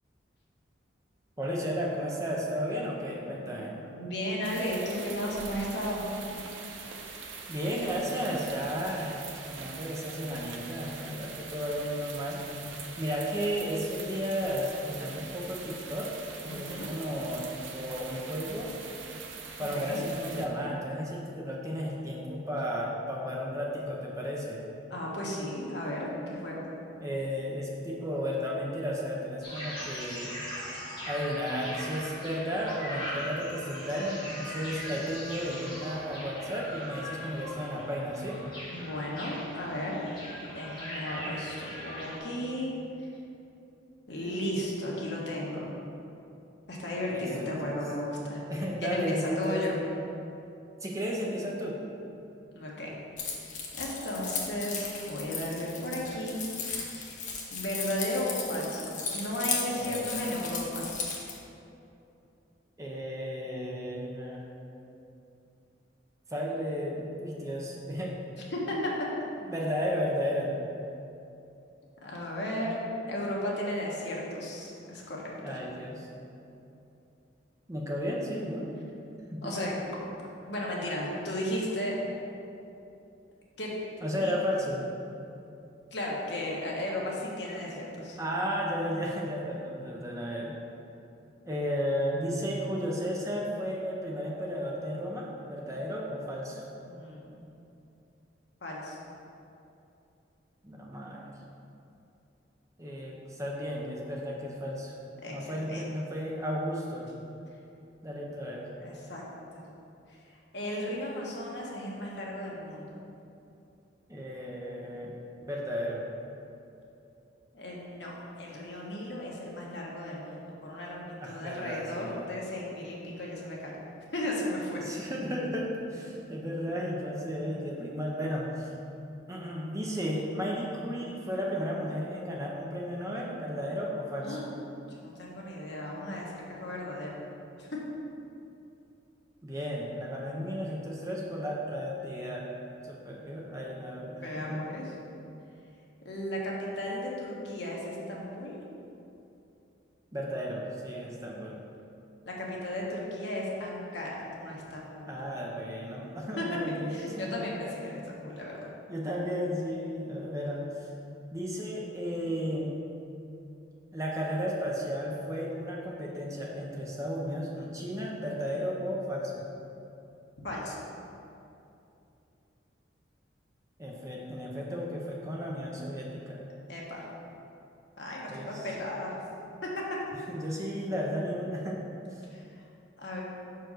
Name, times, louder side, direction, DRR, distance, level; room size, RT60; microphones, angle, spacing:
voice 1, 1.4-3.7 7.5-12.4 13.0-16.1 16.4-18.7 19.6-24.6 27.0-30.3 31.1-38.4 47.1-47.8 48.5-49.6 50.8-51.8 59.8-60.3 62.8-64.4 66.3-68.5 69.4-70.5 75.4-76.0 77.7-78.7 79.3-79.6 84.0-84.9 88.2-90.5 91.4-96.6 100.6-101.3 102.8-104.9 105.3-107.1 108.0-108.7 114.1-115.1 115.5-116.0 121.2-122.2 124.8-128.7 129.3-134.4 139.4-142.4 142.8-144.6 150.1-151.6 155.1-157.3 158.9-160.9 161.3-162.7 163.9-169.5 173.8-176.4 178.2-178.7 180.3-181.8 182.1-182.2, equal, 15° right, -3 dB, 0.7 m, -34 dB
voice 2, 3.2-3.5 3.8-6.0 16.5-16.9 19.7-20.0 24.9-26.6 38.7-40.1 40.4-42.7 44.1-45.7 46.7-48.4 48.8-49.8 52.5-53.0 53.7-56.5 56.9-60.9 68.5-68.9 72.0-72.8 73.1-75.6 79.4-79.7 80.1-82.0 83.6-83.7 84.2-84.3 85.9-88.2 96.9-97.5 98.6-99.0 105.2-105.8 108.8-109.2 109.5-109.7 110.3-112.9 117.5-123.7 124.1-124.8 134.2-134.5 134.9-137.2 137.6-137.7 143.9-144.9 146.0-148.5 152.2-155.2 156.4-158.7 170.4-170.8 176.7-177.0 178.0-179.2 182.3-182.6 183.0-183.2, left 1 dB, 65° left, -4 dB, 1.3 m, -35 dB
sound 1, 4.4-20.5, right 5 dB, 90° right, 0.7 m, -43 dB
sound 2, 29.4-42.2, equal, 25° left, 1.5 m, -40 dB
Keys jangling, 53.2-61.3, left 4 dB, 40° left, 1.0 m, -36 dB
5.3 x 4.6 x 6.2 m, 2.8 s
head